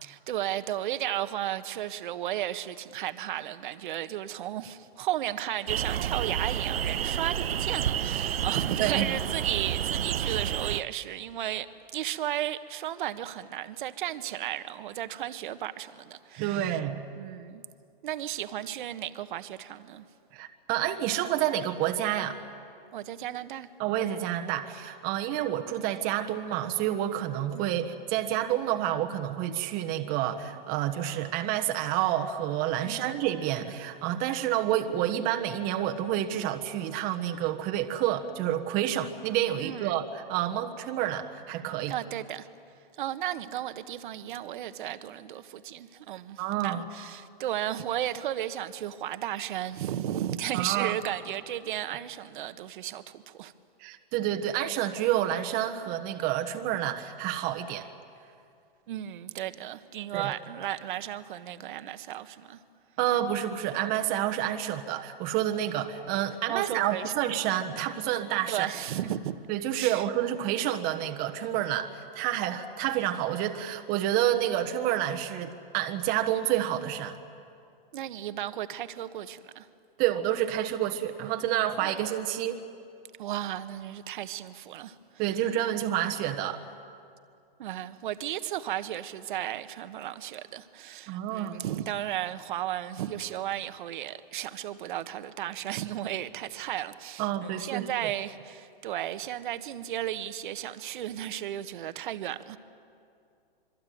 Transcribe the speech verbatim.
对，抖一点儿的话，确实我也是挺害怕的，感觉就是从后面看就像跳崖一样，人唰就不见了。啊，但是自己自己去的时候也是，因为一摔双板就很难再站起来，然后再穿雪板什么的。对。嗯，那你喜欢去哪个滑雪场呢？呃，哎，你生活在哪个国家呀？我在加拿大。啊，我也在加拿大。嗯、呃，因为我住在加东嘛，所以我可能会在加东的话，我可能会去那个呃，就是 M S L 和蓝山这边啊、呃。但是呢，我我一般每一年我都会至少去一趟那个魁北克，就是魁省那边有一个、嗯、呃 Mount Tremblant 还可以。哦，对的。哦，那你跟我的地方一样，我也在多伦多附近。嗯，哦、对，我也特别想去滑大山。但是感觉这边安省的都是小土坡。对对对，安省只有蓝山和那个 Tremblant 还好一点。嗯，对的，你说蓝蓝山和那个 M S L 是吗？呃，不是不是 ，M S L 是安省的，我说的那个，嗯 ，M S L 不算山，它不算大山。对，就是我说的是魁省的那个 Tremblant， 它还它非常好，我觉得我觉得那个 Tremblant 是安加东最好的山。那你一般会开车过去吗？对，我都是开车过去，然后在那儿滑一个星期。哇，那真是太幸福了。对，就是专门去滑雪的。哎，我第一次滑雪是在川普朗学的。哦、嗯。当然，滑完就学完以后也享受不到它的大山，因为太菜了。哦，对。嗯、现在，对，现在进阶了一些，想去，但是又觉得太远了。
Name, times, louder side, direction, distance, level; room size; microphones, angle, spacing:
voice 1, 0.0-16.8 17.2-17.6 18.0-20.0 22.9-23.7 27.5-27.7 32.8-33.1 39.6-40.0 41.9-42.5 43.0-53.5 58.9-62.6 66.5-67.1 68.5-69.3 69.7-70.1 77.9-79.7 81.8-81.9 83.2-85.0 87.6-102.6, right 12 dB, 55° right, 1.4 m, -34 dB
sound 1, 5.7-10.8, right 9 dB, 85° right, 0.7 m, -29 dB
voice 2, 8.8-9.1 16.4-17.0 20.3-22.4 23.8-41.9 46.4-46.8 50.5-51.0 53.8-57.9 60.1-60.3 63.0-68.7 69.5-77.2 80.0-82.6 85.2-86.6 91.1-91.5 97.2-97.9, right 12 dB, 30° right, 1.4 m, -29 dB
26.0 x 24.0 x 9.4 m
hypercardioid pair, 140°, 29 cm